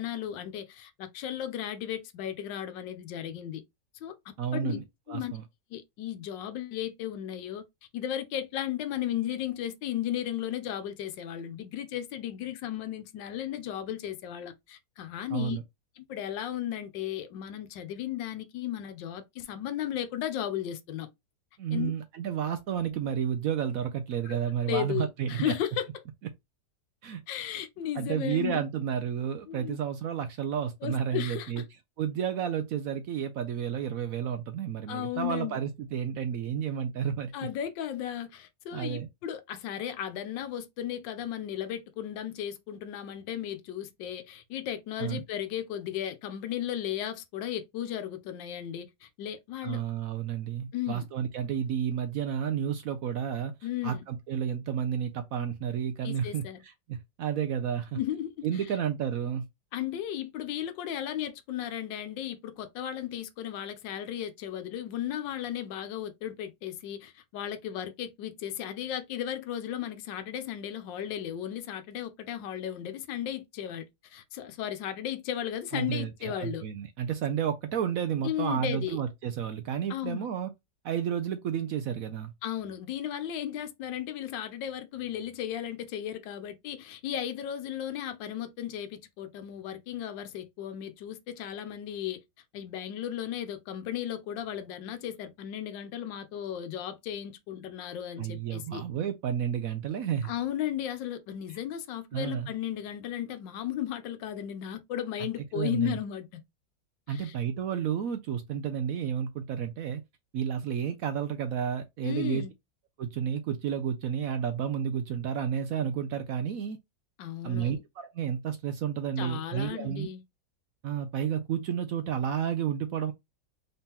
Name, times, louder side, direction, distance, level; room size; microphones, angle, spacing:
voice 1, 0.0-3.6 4.0-4.8 5.1-5.3 5.7-7.6 7.9-15.6 16.0-21.1 21.7-21.9 24.2-24.4 24.7-25.9 27.3-28.6 29.5-29.8 30.8-31.5 34.9-35.6 37.3-49.8 50.7-51.1 53.6-54.0 56.0-56.6 57.9-58.6 59.7-76.6 78.2-79.0 79.9-80.3 82.4-92.2 92.5-98.8 100.2-106.4 107.1-107.3 112.0-112.5 117.2-117.8 119.2-120.2, left 11 dB, 85° left, 1.4 m, -35 dB
voice 2, 4.4-4.8 5.1-5.4 15.3-15.6 21.6-25.5 27.0-27.2 28.0-31.6 32.0-37.5 38.7-39.1 45.0-45.2 49.6-53.5 53.8-58.0 58.4-59.4 75.7-80.5 80.8-82.3 98.2-100.3 102.1-102.5 105.5-106.0 107.1-110.0 110.3-112.4 113.0-116.8 117.4-120.1 120.8-123.1, right 8 dB, 70° right, 0.8 m, -31 dB
4.0 x 2.9 x 3.6 m
omnidirectional pair, 1.9 m